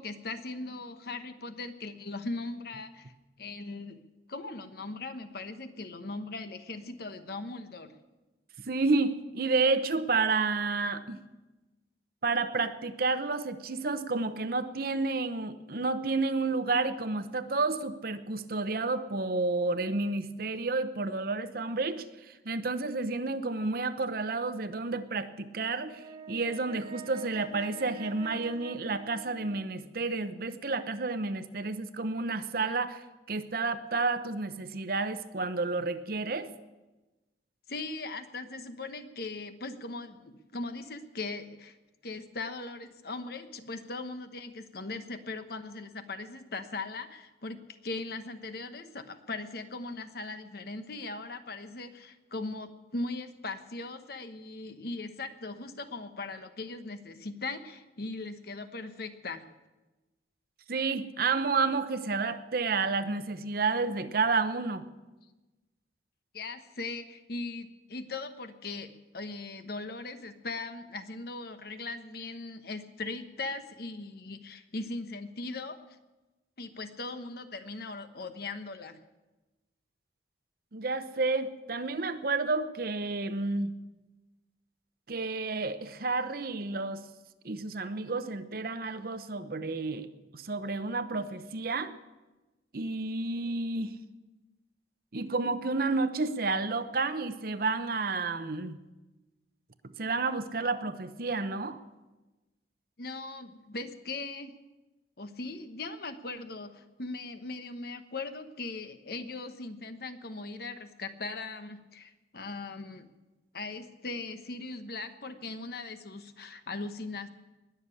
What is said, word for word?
que está haciendo Harry Potter que los nombra el, ¿cómo lo nombra? Me parece que lo nombra el ejército de Dumbledore. Sí, y de hecho para, para practicar los hechizos como que no tienen, no tienen un lugar y como está todo súper custodiado por el ministerio y por Dolores Umbridge, entonces se sienten como muy acorralados de dónde practicar y es donde justo se le aparece a Hermione la casa de menesteres. ¿Ves que la casa de menesteres es como una sala que está adaptada a tus necesidades cuando lo requieres? Sí, hasta se supone que, pues como, como dices que, que está Dolores Umbridge, pues todo el mundo tiene que esconderse, pero cuando se les aparece esta sala, porque en las anteriores parecía como una sala diferente y ahora parece como muy espaciosa y, y exacto, justo como para lo que ellos necesitan y les quedó perfecta. Sí, amo, amo que se adapte a las necesidades de cada uno. Ya sé, y, y todo porque eh, Dolores está haciendo reglas bien estrictas y, y sin sentido, y pues todo el mundo termina o- odiándola. Ya sé, también me acuerdo que, mm, que Harry y los y sus amigos se enteran algo sobre, sobre una profecía y, y como que una noche se alocan y se van a mm, se van a buscar la profecía, ¿no? No, ¿ves qué? ¿O sí? Ya no me acuerdo. Me, medio me acuerdo que ellos intentan como ir a rescatar a, a, a este Sirius Black porque en una de sus alucinaciones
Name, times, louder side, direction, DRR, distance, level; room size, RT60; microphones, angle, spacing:
voice 1, 0.0-3.1 3.4-4.0 4.3-8.0 37.7-41.8 42.0-59.5 66.3-75.8 76.6-79.0 103.0-104.5 105.2-113.1 113.5-117.3, left 3 dB, 60° left, 9 dB, 1.1 m, -39 dB
voice 2, 8.7-11.2 12.2-33.0 33.3-36.5 60.7-64.8 80.7-83.7 85.1-87.0 87.4-91.9 92.7-93.9 95.1-98.8 100.0-101.8, right 3 dB, 55° right, 11 dB, 0.8 m, -30 dB
Brass instrument, 25.5-29.9, right 4 dB, 35° right, 1.5 m, -46 dB
20.5 x 7.1 x 8.4 m, 1.1 s
head